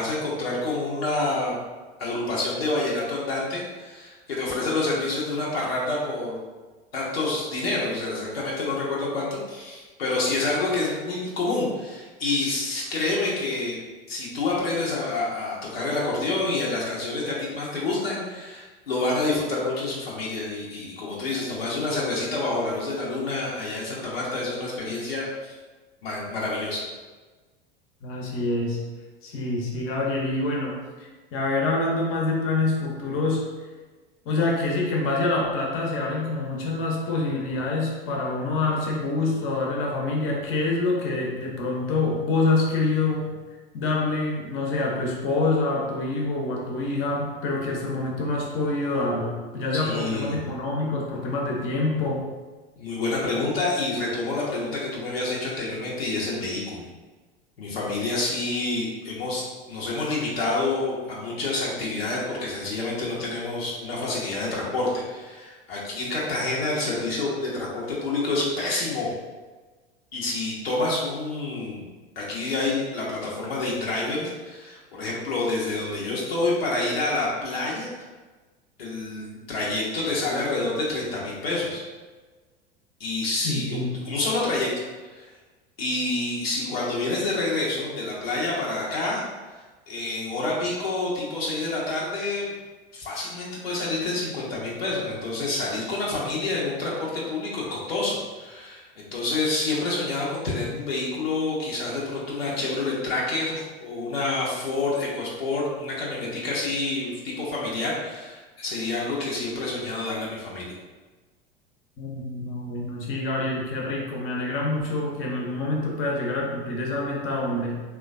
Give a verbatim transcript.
vas a encontrar con una agrupación de vallenato andante que te ofrece los servicios de una parranda por tantos dineros, exactamente no recuerdo cuánto, pero sí es algo que es muy común. Y créeme que si tú aprendes a, a tocar el acordeón y en las canciones que a ti más te gustan, lo van a disfrutar mucho en su familia. Y, y como tú dices, tomarse una cervecita bajo la luz de la luna allá en Santa Marta es una experiencia mar maravillosa. Así es, sí, sí, Gabriel, y bueno, y a ver, hablando más de planes futuros, o sea que sí, que en base a la plata se abren como muchas más posibilidades para uno darse gusto, darle a la familia. ¿Qué es lo que de pronto vos has querido darle, no sé, a tu esposa, a tu hijo o a tu hija, pero que hasta el momento no has podido dar, ya sea por temas Sí, económicos, por temas de tiempo? muy buena pregunta y retomo la pregunta que tú me habías hecho anteriormente y es el vehículo. Mi familia sí hemos, nos hemos limitado a muchas actividades porque sencillamente no tenemos una facilidad de transporte. Aquí en Cartagena el servicio de transporte público es pésimo. Y si tomas un... Aquí hay la plataforma de InDriver, por ejemplo, desde donde yo estoy para ir a la playa, el trayecto te sale alrededor de treinta mil pesos. Y si un, un solo trayecto. Y si cuando vienes de regreso de la playa para acá, en hora pico, tipo seis de la tarde, fácilmente puede salirte de cincuenta mil pesos. Entonces salir con la familia en un transporte público es costoso. Entonces siempre he soñado con tener un vehículo, quizás de pronto una Chevrolet Tracker o una Ford EcoSport, una camionetica así tipo familiar. Sería algo que siempre he soñado darle a mi familia. No, bueno, sí, Gabriel, qué rico. Me alegra mucho que en algún momento puedas llegar a cumplir esa meta, hombre.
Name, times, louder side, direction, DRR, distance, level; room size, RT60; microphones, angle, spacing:
voice 1, 0.0-1.6 2.0-6.4 6.9-13.8 14.1-25.5 26.0-26.8 49.7-50.4 52.8-56.9 57.6-69.1 70.1-71.9 72.2-77.9 78.8-81.8 83.0-84.7 85.1-85.3 85.8-89.2 89.9-92.5 92.9-110.7, left 2 dB, 90° left, -5 dB, 0.8 m, -28 dB
voice 2, 28.0-28.8 29.2-33.4 34.3-43.3 43.7-52.2 83.4-84.1 112.0-117.8, left 2 dB, 45° left, -1 dB, 0.7 m, -26 dB
3.0 x 2.2 x 2.4 m, 1.3 s
hypercardioid pair, 85°, 29 cm